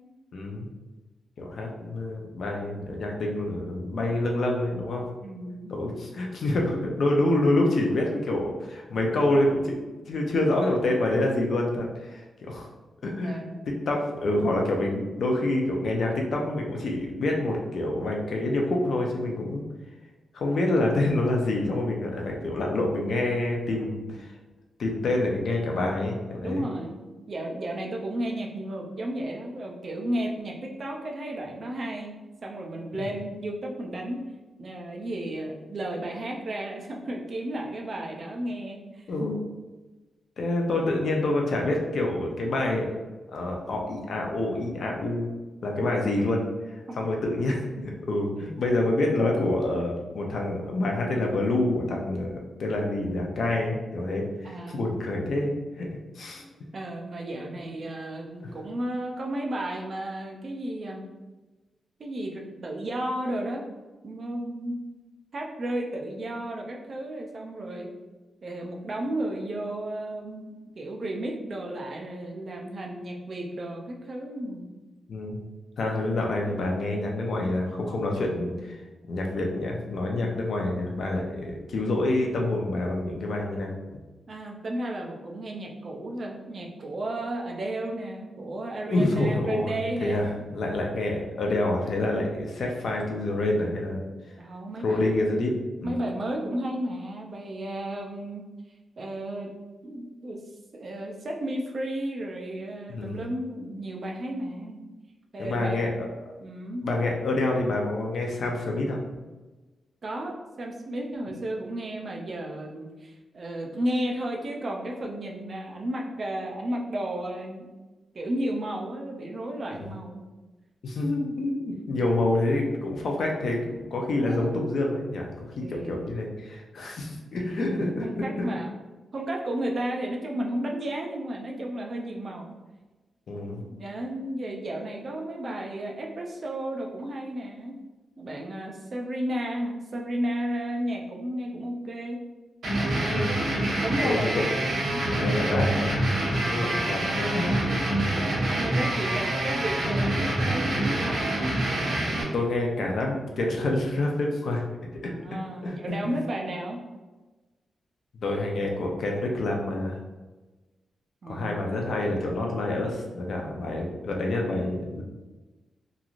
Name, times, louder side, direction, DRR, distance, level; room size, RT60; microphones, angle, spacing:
voice 1, 0.3-0.7 1.4-5.0 5.7-9.8 10.1-12.7 13.0-13.4 13.9-19.6 20.3-24.3 24.8-26.6 32.9-33.0 39.1-39.4 40.4-42.9 43.3-45.3 45.6-52.3 52.6-56.4 58.4-58.5 75.1-75.4 75.8-78.8 79.1-84.0 88.9-94.0 94.8-95.5 95.8-95.9 102.9-103.2 105.4-105.9 106.8-109.0 119.7-119.9 120.8-128.5 133.3-133.6 143.0-143.4 144.0-144.4 145.1-145.9 146.4-147.6 152.3-154.6 155.0-155.1 155.6-156.2 158.2-160.0 161.3-165.0, left 2 dB, 60° left, 0 dB, 0.5 m, -27 dB
voice 2, 5.2-5.7 13.2-13.6 26.4-27.0 27.3-34.2 34.6-39.1 46.9-47.0 54.4-54.9 56.3-61.1 62.0-63.6 64.0-64.8 65.3-67.9 68.4-74.7 84.3-90.3 94.4-95.0 95.8-98.5 99.0-99.5 99.8-100.4 100.7-104.8 105.3-105.8 106.4-106.9 110.0-117.7 118.1-120.2 124.2-124.5 125.6-126.2 128.0-128.7 129.1-132.5 133.6-137.8 138.2-142.2 143.8-144.3 144.7-145.1 148.1-151.5 155.0-156.8 161.2-161.7, right 1 dB, 40° right, 0 dB, 0.4 m, -33 dB
sound 1, 142.6-152.2, right 1 dB, 75° right, 0.8 m, -26 dB
3.0 x 2.5 x 2.4 m, 1.2 s
wide cardioid pair, 175°, 0 cm